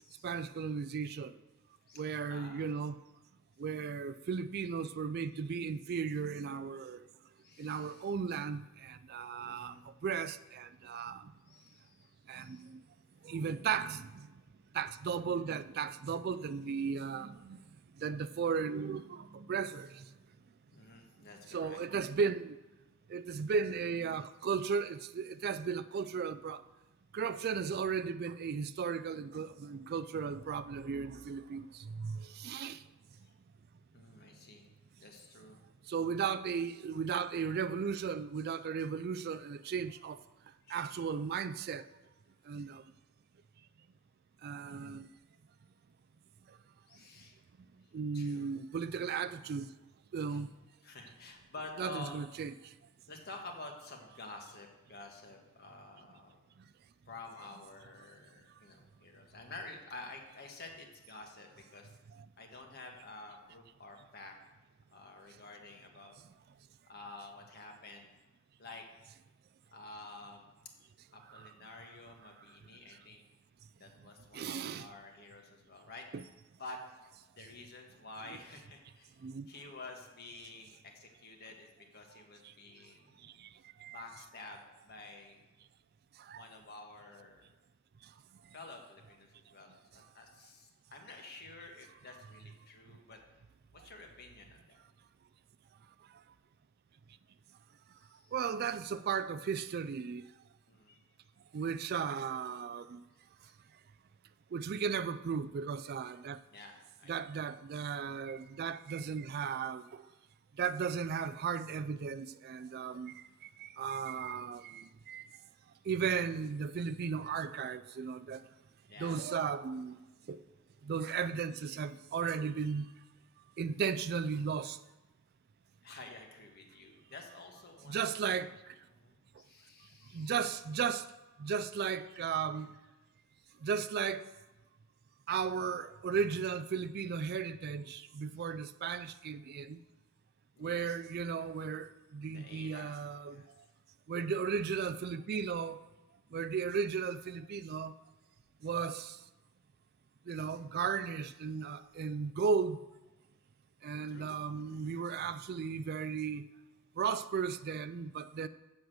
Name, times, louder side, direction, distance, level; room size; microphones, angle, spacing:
voice 1, 0.2-1.3 2.0-3.0 3.6-7.0 7.6-11.3 12.3-12.8 13.2-14.3 14.7-17.6 18.0-20.1 21.5-22.6 23.1-26.6 27.1-32.8 35.9-40.2 40.7-41.8 42.5-42.8 44.4-45.1 47.9-49.7 50.1-50.5 51.8-52.5 62.2-62.3 71.3-71.5 74.3-74.9 76.1-76.2 78.3-78.4 79.2-79.5 82.4-82.5 83.2-83.5 83.8-84.0 86.2-86.4 98.3-100.2 101.5-103.0 104.5-106.4 107.1-110.0 110.6-115.2 115.9-118.4 119.0-120.0 120.3-120.4 120.8-122.9 123.6-124.8 127.9-128.7 130.1-131.1 131.4-132.7 133.6-134.2 135.3-139.8 140.6-143.4 144.1-145.8 146.3-147.9 148.6-149.2 150.3-152.8 153.8-156.5 157.0-158.5, right 6 dB, 50° right, 0.3 m, -35 dB
voice 2, 2.3-2.7 7.4-8.0 9.4-9.8 11.5-12.7 20.7-21.8 33.2-33.3 33.9-34.7 35.0-35.6 40.7-41.0 44.7-45.0 46.9-47.4 48.1-48.4 50.3-50.4 50.8-52.2 53.1-56.4 57.1-61.9 62.4-64.3 64.9-66.1 66.9-68.1 68.6-68.8 69.7-70.5 71.1-73.2 73.8-76.1 76.6-76.8 77.4-79.2 79.5-83.3 83.9-85.4 86.3-87.5 88.5-93.2 93.7-94.7 98.0-98.3 100.7-101.0 103.4-103.5 106.5-107.3 118.9-119.1 125.8-128.4 129.0-130.3 140.6-141.0 141.3-141.5 142.2-142.9 143.3-143.5 150.3-150.4 154.1-154.4 154.7-154.8, left 2 dB, 50° left, 1.5 m, -50 dB
7.1 x 6.4 x 7.7 m
head